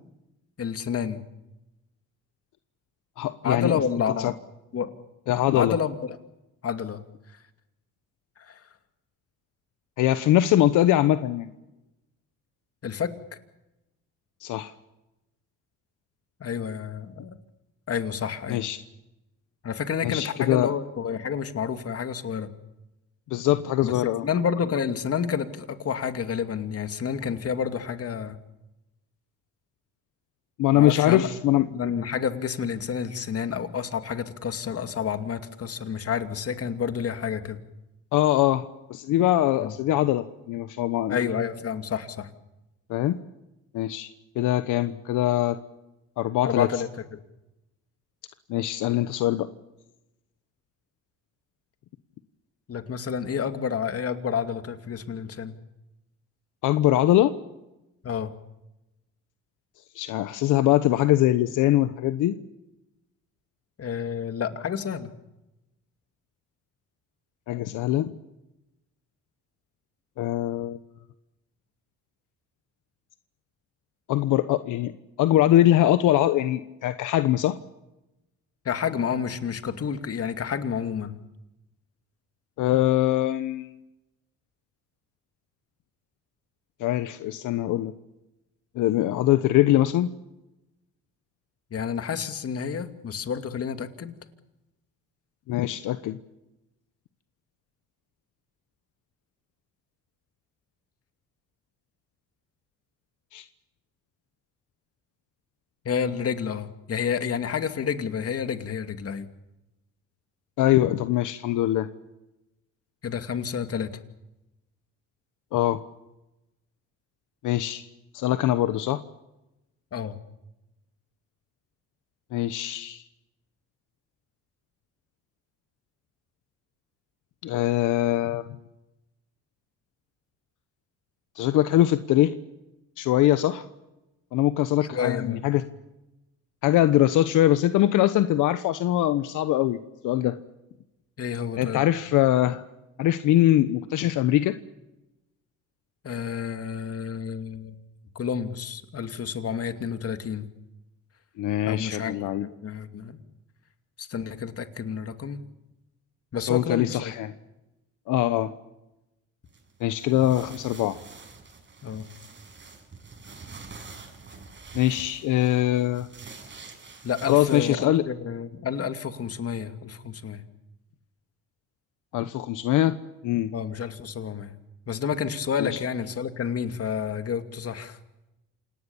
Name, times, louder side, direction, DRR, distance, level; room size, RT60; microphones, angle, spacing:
voice 1, 0.6-1.2 3.4-4.3 4.7-4.9 5.5-6.2 6.6-7.0 7.3-7.4 8.4-8.6 12.8-13.1 16.4-17.4 17.9-18.6 19.6-22.5 23.8-28.4 30.7-31.3 31.7-37.6 39.6-39.7 41.1-42.3 46.4-46.9 52.7-55.6 58.0-58.3 63.8-65.1 78.6-81.2 91.7-94.2 105.8-109.3 113.0-113.9 119.9-120.2 134.9-135.4 141.2-141.8 146.0-147.8 148.1-150.4 151.7-153.2 154.0-155.4 156.3-157.1 161.8-162.1 167.0-170.4 173.5-174.5 174.9-178.0, left 7 dB, 50° left, 9 dB, 2.6 m, -29 dB
voice 2, 3.2-3.8 4.2-4.3 5.3-5.7 10.0-11.5 14.4-14.7 18.5-18.8 20.0-20.7 23.3-24.2 30.6-31.6 38.1-41.3 42.9-43.2 43.7-44.1 44.4-45.6 46.2-46.7 48.5-49.5 56.6-57.3 59.9-62.4 67.5-68.1 70.2-70.8 74.1-74.9 75.2-77.6 82.6-83.7 86.8-87.9 88.7-90.1 95.5-96.2 103.3-103.4 110.6-111.9 115.5-115.8 117.4-117.8 118.1-119.0 122.3-123.0 127.4-128.5 131.4-132.3 133.0-133.6 134.3-135.6 136.6-140.4 141.6-142.6 143.0-144.5 151.4-152.5 156.4-157.3 158.1-158.5 159.8-161.0 164.7-166.1 167.3-168.0 172.1-172.9 173.2-173.5 175.6-175.7, left 13 dB, 80° left, 11 dB, 1.1 m, -22 dB
sound 1, 159.5-167.9, right 4 dB, 35° right, 6.5 m, -46 dB
28.0 x 19.0 x 7.2 m, 0.94 s
cardioid pair, 85°, 31 cm